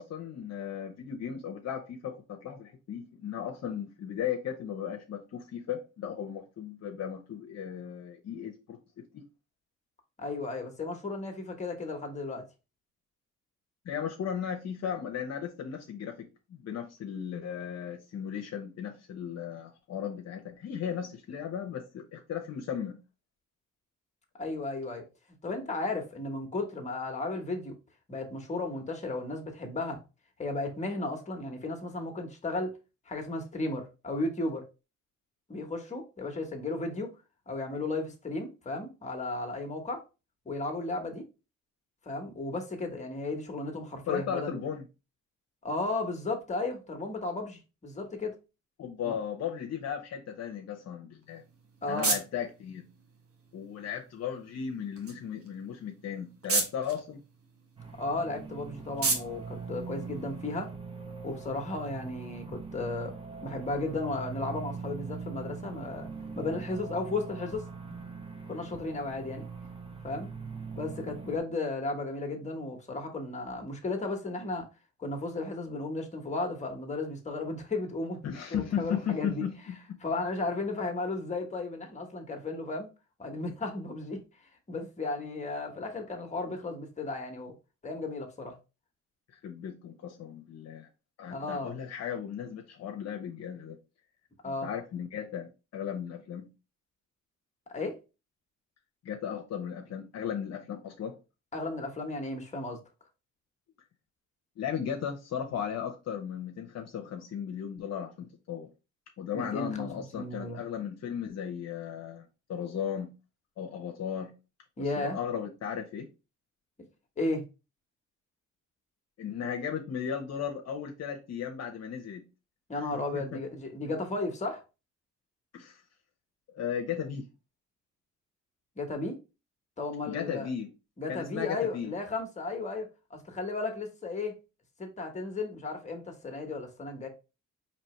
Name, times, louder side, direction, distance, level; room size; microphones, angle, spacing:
voice 1, 0.0-8.8 9.1-9.2 13.8-23.0 44.1-44.8 48.8-51.4 51.9-52.9 53.5-57.2 78.2-80.0 89.3-90.9 91.2-93.8 94.4-96.5 99.0-101.1 104.6-108.7 109.2-113.1 113.6-114.3 114.8-116.1 119.2-122.3 122.9-123.4 125.5-125.8 126.5-127.3 130.1-130.7 131.1-131.9, left 8 dB, 60° left, 0.7 m, -36 dB
voice 2, 10.2-12.4 24.4-25.0 25.4-27.7 28.1-30.0 30.4-32.8 33.1-34.6 35.5-37.1 37.5-40.0 40.4-41.2 42.0-44.6 45.6-48.3 49.0-49.2 51.8-52.1 58.0-60.7 61.2-63.1 63.4-66.1 66.3-67.6 68.5-69.5 70.0-70.3 70.7-74.7 75.0-78.2 78.5-79.4 80.0-82.9 83.2-84.2 84.7-87.5 87.8-88.5 91.3-91.8 94.4-94.7 97.7-98.0 101.5-102.8 109.3-110.6 114.8-115.2 117.2-117.4 122.7-124.6 128.8-129.2 129.8-130.5 131.0-134.3 134.8-137.1, left 2 dB, 25° left, 1.2 m, -34 dB
sound 1, 51.2-60.6, right 3 dB, 50° right, 1.1 m, -36 dB
sound 2, 57.8-71.4, right 5 dB, 20° right, 1.0 m, -42 dB
4.3 x 2.9 x 3.1 m
cardioid pair, 90°, 30 cm